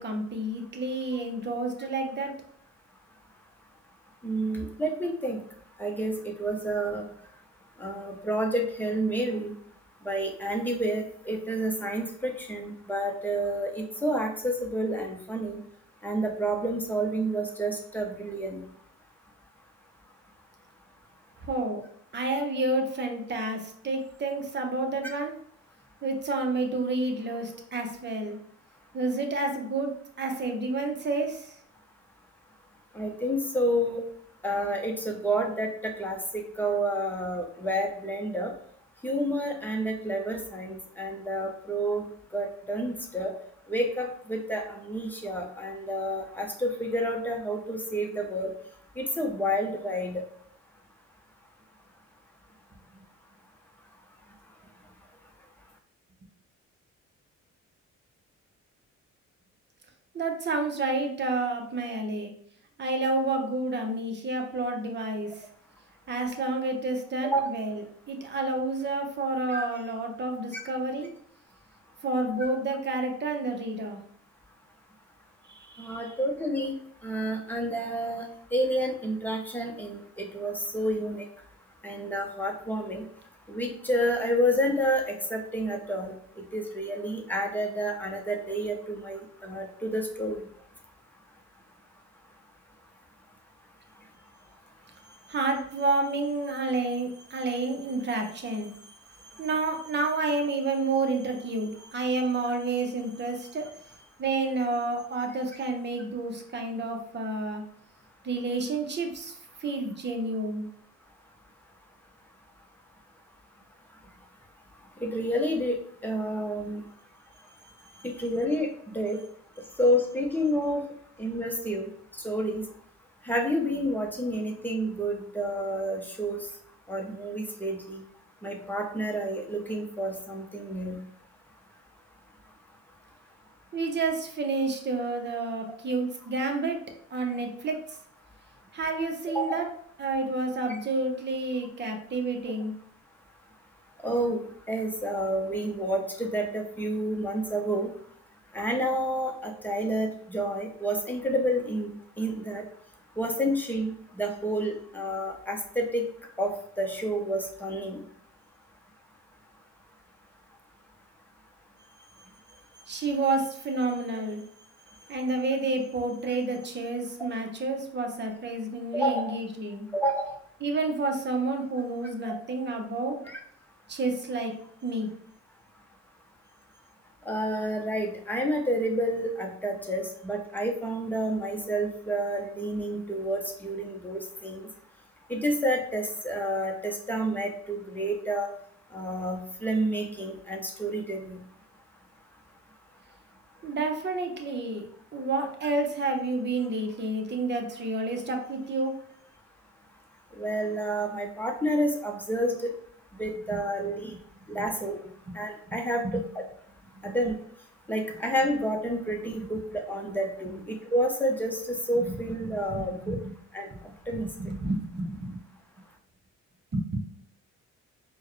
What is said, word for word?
Completely engrossed like that? Mm, let me think. I guess it was a, a Project Hail Mary by Andy Weir. It is a science fiction, but uh, it's so accessible and funny, and the problem solving was just uh, brilliant. Oh, I have heard fantastic things about that one. It's on my to read list as well. Is it as good as everyone says? I think so. Uh, it's a got that the classic uh, where blender, humor and a clever science, and the protagonist wake up with the amnesia and uh, has to figure out uh, how to save the world. It's a wild ride. That sounds right uh, up my alley. I love a good amnesia plot device. As long as it is done well, it allows uh, for a lot of discovery for both the character and the reader. Uh, totally, uh, and the alien interaction in it was so unique and uh, heartwarming, which uh, I wasn't uh, accepting at all. It is really added uh, another layer to my uh, to the story. Heartwarming alien, alien interaction. Now, now I am even more intrigued. I am always impressed when uh, authors can make those kind of uh, relationships feel genuine. It really did. Um, it really did. So, speaking of immersive stories, have you been watching anything good uh, shows or movies lately? My partner are looking for something new. We just finished uh, the Queen's Gambit on Netflix. Have you seen that? Uh, it was absolutely captivating. Oh, yes, uh, we watched that a few months ago. Anna uh, Tyler Joy was incredible in, in that, wasn't she? The whole uh, aesthetic of the show was stunning. She was phenomenal, and the way they portrayed the chess matches was surprisingly engaging, even for someone who knows nothing about chess like me. Uh, right, I'm a terrible at touches, but I found uh, myself uh, leaning towards during those scenes. It is a tes- uh, testament to great uh, uh, filmmaking and storytelling. Definitely. What else have you been lately? Anything that's really stuck with you? Well, uh, my partner is obsessed with the lead lasso, and I have to ad- admit, like I have gotten pretty hooked on that too. It was uh, just so feel uh, good and optimistic.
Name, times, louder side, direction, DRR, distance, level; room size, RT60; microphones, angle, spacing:
voice 1, 0.0-2.3 21.4-21.8 22.1-25.3 26.0-28.4 28.9-29.9 30.2-31.6 60.1-62.3 62.8-65.4 66.1-67.8 68.1-71.1 72.0-74.0 75.5-76.1 95.3-98.7 99.4-103.7 104.2-107.6 108.2-110.6 133.7-136.8 137.1-137.8 138.7-139.7 140.0-142.7 162.9-164.4 165.1-169.9 170.6-173.2 173.9-174.5 174.8-175.1 193.6-198.9 203.5-203.6 204.1-204.2 204.5-204.6 205.7-205.8 206.9-207.1 209.4-209.5 210.5-210.6 212.1-212.2 212.5-213.3 213.7-213.8 214.2-215.4 216.7-217.0, right 2 dB, 35° right, 4 dB, 0.8 m, -30 dB
voice 2, 4.2-5.4 5.8-7.0 7.8-9.5 10.0-15.6 16.0-18.6 25.0-25.1 32.9-34.0 34.4-35.7 36.0-38.5 39.0-42.1 42.3-43.3 43.7-48.5 49.0-50.2 67.2-67.4 69.5-69.6 75.8-76.8 77.0-78.2 78.5-81.2 81.8-83.0 83.5-90.4 115.0-115.8 116.0-116.8 118.0-119.2 119.8-120.8 121.2-121.9 122.2-122.6 123.2-126.5 126.9-128.0 128.4-131.0 139.3-139.6 140.7-140.8 144.0-144.4 144.7-147.9 148.5-152.6 153.2-156.0 156.4-156.5 156.8-158.0 168.9-169.3 169.9-170.3 172.3-172.4 173.3-173.4 177.3-184.7 185.3-188.5 188.9-191.4 200.3-202.7 203.2-204.1 204.5-205.0 205.3-206.0 207.0-207.3 207.9-213.2 213.5-213.7 214.1-214.3, right 1 dB, 5° left, 1 dB, 0.8 m, -29 dB
4.4 x 2.2 x 3.1 m, 0.64 s
cardioid pair, 90°, 30 cm